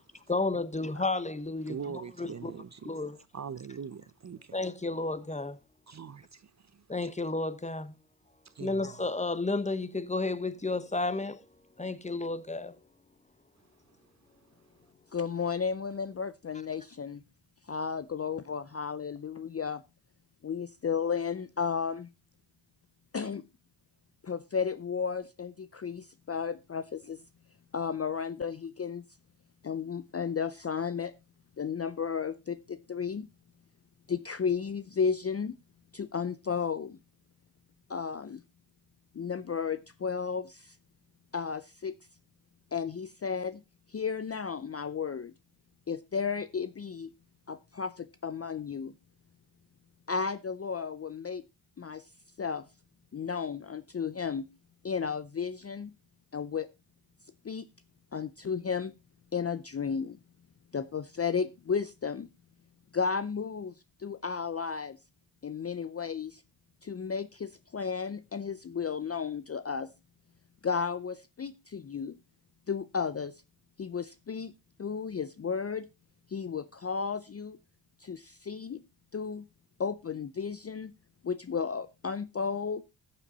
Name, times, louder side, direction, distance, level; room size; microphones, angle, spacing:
voice 1, 0.3-2.5 2.8-3.2 4.5-5.6 6.9-7.9 8.6-11.4 11.8-12.7, left 3 dB, 15° left, 1.0 m, -32 dB
voice 2, 1.7-3.0 3.3-4.5 5.9-7.1 8.4-9.0, right 7 dB, 35° right, 0.6 m, -42 dB
voice 3, 15.1-17.2 17.6-19.8 20.4-22.1 23.1-23.4 24.2-27.2 27.7-29.0 29.6-31.1 31.6-33.3 34.1-35.5 35.9-37.0 37.9-38.4 39.1-40.8 41.3-41.9 42.7-43.6 43.9-45.3 45.9-47.1 47.5-48.9 50.1-51.4 51.8-52.1 52.4-52.7 53.1-54.5 54.8-55.9 56.3-56.7 57.4-57.7 58.1-58.9 59.3-60.2 60.7-62.3 62.9-65.0 65.4-66.4 66.8-69.9 70.6-72.2 72.7-73.4 73.8-74.5 74.8-75.9 76.3-77.6 78.0-78.8 79.1-79.5 79.8-80.9 81.2-82.8, left 6 dB, 30° left, 0.5 m, -33 dB
13.5 x 7.6 x 4.0 m
cardioid pair, 85°, 50 cm